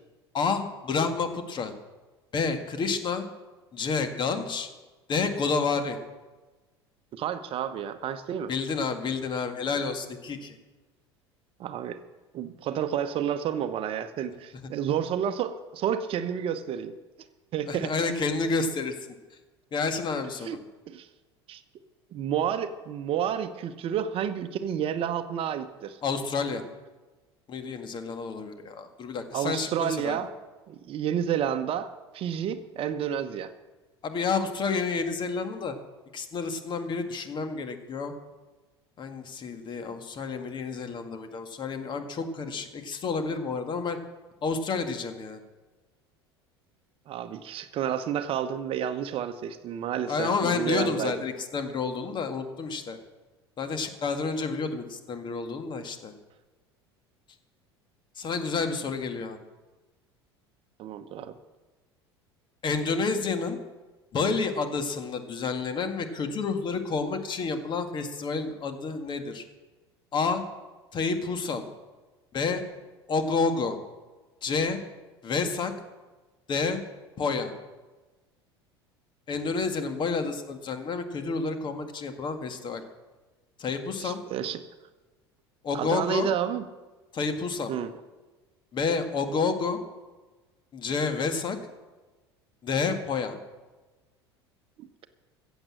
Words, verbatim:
A. Brahmaputra, B. Krishna, C. Ganj, D. Godavari. Ganç abi ya. Ganç değil mi? Bildin abi, bildin abi. Helal olsun. iki iki. Abi bu kadar kolay sorular sorma bana ya. Sen zor sorular sor, sor ki kendimi göstereyim. Aynen, kendini gösterirsin. Gelsin abi soru. Moari, Moari kültürü hangi ülkenin yerli halkına aittir? Avustralya. Mıydı, Yeni Zelanda olabilir ya. Dur bir dakika. Avustralya, Yeni Zelanda, Fiji, Endonezya. Abi ya Avustralya, Yeni Zelanda da ikisinin arasından biri düşünmem gerekiyor. Hangisiydi? Avustralya mıydı, Yeni Zelanda mıydı? Avustralya mıydı? Abi çok karışık. İkisi de olabilir mi arada ama ben Avustralya diyeceğim yani. Abi iki şıkkın arasında kaldım ve yanlış olanı seçtim maalesef. Ay, ama ben biliyordum zaten ikisinden biri olduğunu da unuttum işte. Zaten şıklardan önce biliyordum ikisinden biri olduğunu da işte. Sana güzel bir soru geliyor abi. Tamamdır abi. Endonezya'nın Bali adasında düzenlenen ve kötü ruhları kovmak için yapılan festivalin adı nedir? A. Thaipusam, B. Ogogo, C. Vesak, D. Poya. Endonezya'nın Bali adasında düzenlenen ve kötü ruhları kovmak için yapılan festival. Thaipusam, Ogogo, neydi abi? Thaipusam, Hı. B. Ogogo, C. Vesak, D. Poya.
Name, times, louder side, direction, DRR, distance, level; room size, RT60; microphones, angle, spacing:
voice 1, 0.3-1.7 2.3-3.2 3.7-4.7 5.1-6.0 8.5-10.6 17.7-19.0 19.7-20.6 26.0-26.6 27.5-30.2 34.0-35.7 36.1-38.1 39.0-44.0 44.4-45.4 50.1-53.0 53.6-56.1 58.2-59.4 62.6-63.6 64.1-69.4 70.1-70.4 70.9-71.7 72.3-72.6 73.1-73.8 74.4-74.8 75.2-75.7 76.5-76.8 77.2-77.5 79.3-82.8 83.6-84.2 85.6-86.3 87.1-87.7 88.7-89.8 90.7-91.6 92.6-93.3, left 4 dB, 35° left, 7 dB, 1.8 m, -29 dB
voice 2, 7.1-8.5 11.6-12.0 12.3-17.0 17.5-17.9 20.4-20.6 20.9-21.1 21.5-21.6 22.1-26.0 29.3-30.3 30.7-33.5 47.1-51.1 60.8-61.4 84.0-84.6 85.7-86.6 87.7-87.9 94.8-95.1, right 9 dB, 40° right, 10 dB, 0.9 m, -30 dB
15.0 x 8.1 x 7.6 m, 1.2 s
figure-of-eight pair, 70°, 14 cm